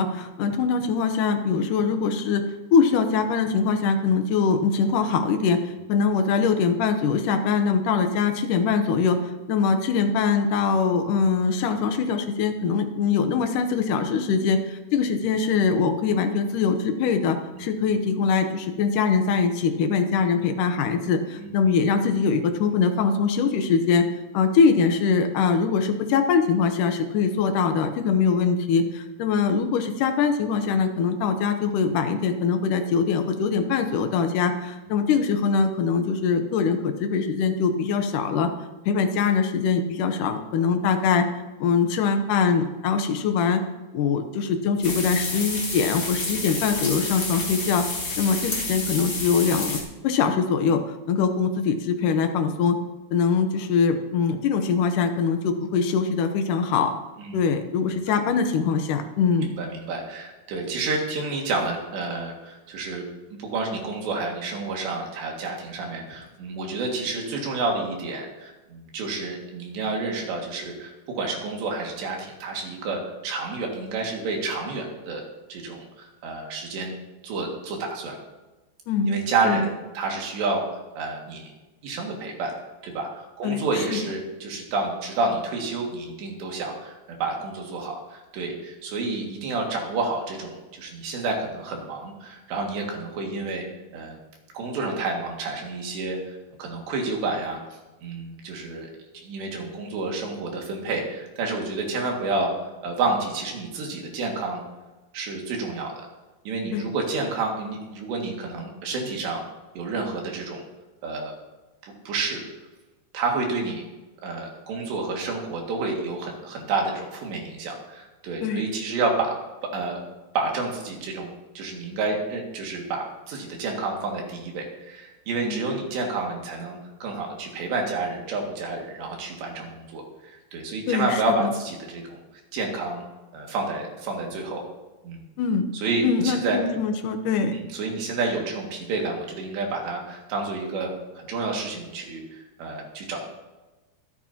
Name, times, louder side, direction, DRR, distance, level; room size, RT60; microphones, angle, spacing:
voice 1, 0.0-2.4 2.7-5.6 5.9-9.2 9.5-24.0 24.3-38.5 38.9-41.3 41.6-43.6 43.9-47.8 48.2-50.8 51.1-52.8 53.1-56.9 57.3-59.5 78.9-79.2 79.4-79.7 83.4-83.6 83.9-84.0 106.7-106.9 118.4-118.6 125.5-125.6 130.9-131.5 135.4-135.6 136.0-137.6, left 5 dB, 75° left, 7 dB, 1.9 m, -22 dB
sound 1, 44.8-49.8, left 3 dB, 30° left, 3.0 m, -30 dB
voice 2, 57.2-57.5 57.9-58.2 59.4-76.9 77.2-78.2 79.1-80.6 81.0-81.5 81.8-82.5 82.8-93.6 93.9-94.2 94.5-98.9 99.2-102.5 102.8-104.6 105.1-105.9 106.5-109.4 109.8-110.6 111.0-111.4 111.8-112.4 113.1-113.9 114.2-119.3 119.6-120.0 120.3-121.3 121.6-132.2 132.5-133.0 133.3-134.6 135.0-135.2 135.7-136.6 137.5-143.2, right 3 dB, 80° right, 0 dB, 4.4 m, -29 dB
25.5 x 9.1 x 2.9 m, 1.1 s
omnidirectional pair, 4.9 m